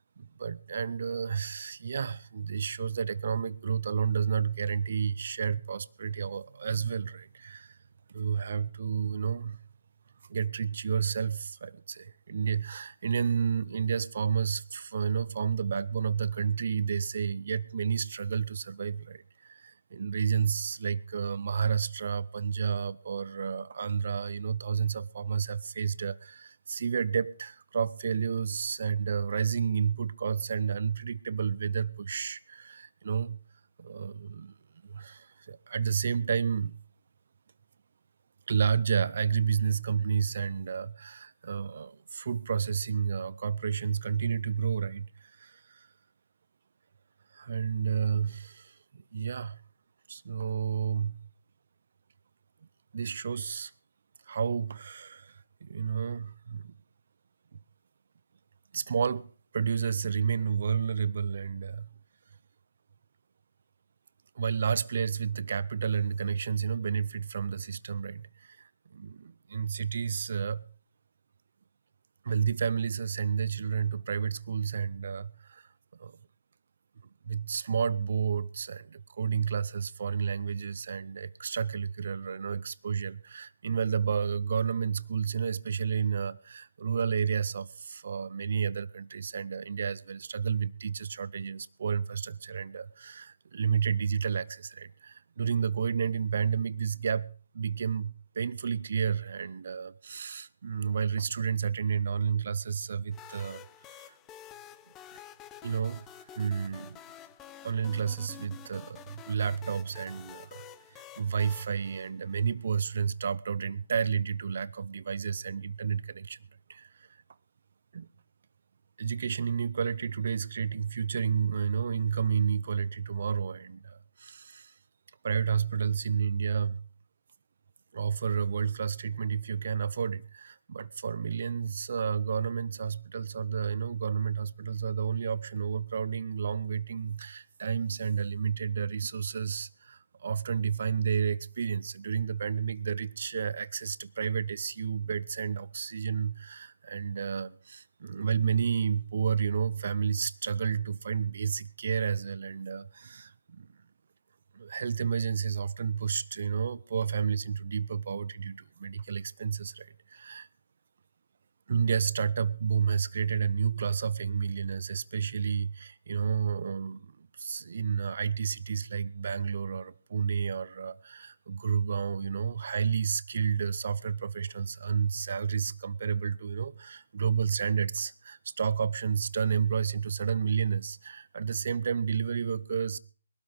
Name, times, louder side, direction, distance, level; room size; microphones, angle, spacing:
voice 1, 0.2-7.8 8.1-9.6 10.3-33.4 33.8-34.5 34.8-36.8 38.5-45.9 47.3-49.6 50.1-51.2 52.9-53.7 54.3-56.7 58.7-61.9 64.4-70.6 72.2-75.7 76.0-76.2 77.2-97.3 97.5-103.6 103.9-104.1 105.6-107.0 107.6-116.4 116.7-117.1 117.9-118.1 119.0-124.7 125.2-126.9 127.9-153.7 154.5-160.5 161.7-183.0, right 7 dB, 55° right, 0.6 m, -31 dB
sound 1, 103.1-112.8, left 10 dB, 15° left, 0.7 m, -50 dB
22.0 x 12.5 x 3.5 m
figure-of-eight pair, 145°, 0 cm